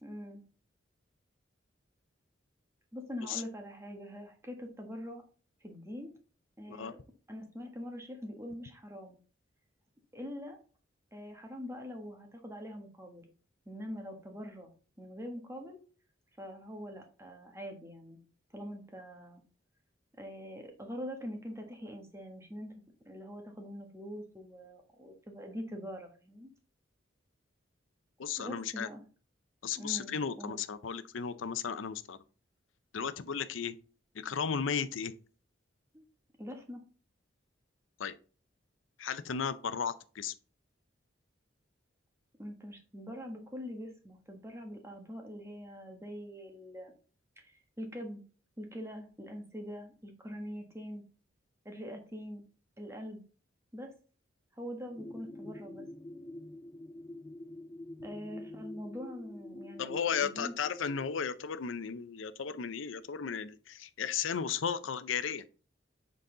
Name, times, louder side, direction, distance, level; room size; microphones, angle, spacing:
voice 1, 0.0-0.4 2.9-5.2 5.6-6.1 6.6-7.0 7.3-9.2 10.1-10.6 11.1-13.3 13.6-15.8 16.4-18.2 18.5-19.4 20.2-26.5 28.4-29.0 29.8-30.6 36.4-36.8 42.4-46.9 47.4-48.2 48.6-51.0 51.6-52.5 52.8-53.2 53.7-53.9 54.5-55.8 58.0-60.5, equal, 15° right, 1.3 m, -44 dB
voice 2, 28.2-28.9 29.6-32.2 32.9-33.7 34.1-35.1 38.0-38.1 39.0-40.3 59.8-65.5, left 7 dB, 90° left, 0.6 m, -35 dB
sound 1, 54.9-61.2, left 1 dB, 15° left, 0.3 m, -46 dB
7.6 x 4.0 x 3.8 m
head